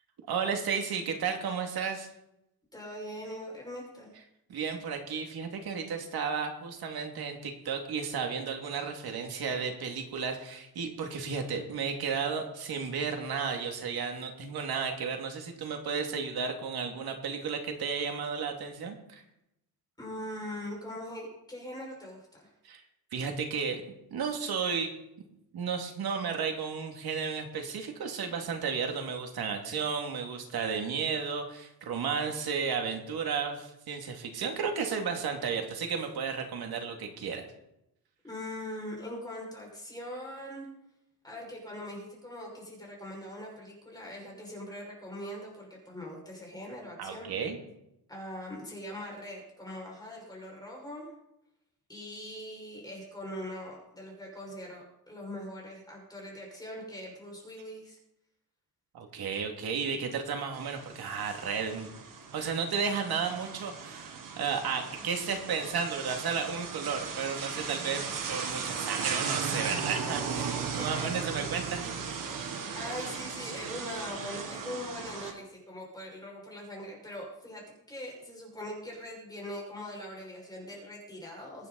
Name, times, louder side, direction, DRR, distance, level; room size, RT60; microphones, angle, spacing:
voice 1, 0.3-2.1 4.5-19.2 22.6-22.8 23.1-23.8 24.1-24.9 25.5-37.5 47.0-47.6 58.9-61.9 62.3-71.9, right 6 dB, 75° right, 3 dB, 2.5 m, -33 dB
voice 2, 2.7-4.1 20.0-22.5 38.2-40.7 41.2-47.3 48.1-51.1 51.9-58.0 70.8-71.3 72.7-81.7, left 1 dB, 10° left, -2 dB, 5.7 m, -41 dB
sound 1, 60.5-75.3, right 6 dB, 60° right, 2.0 m, -37 dB
22.5 x 9.6 x 4.1 m, 0.83 s
wide cardioid pair, 150°, 37 cm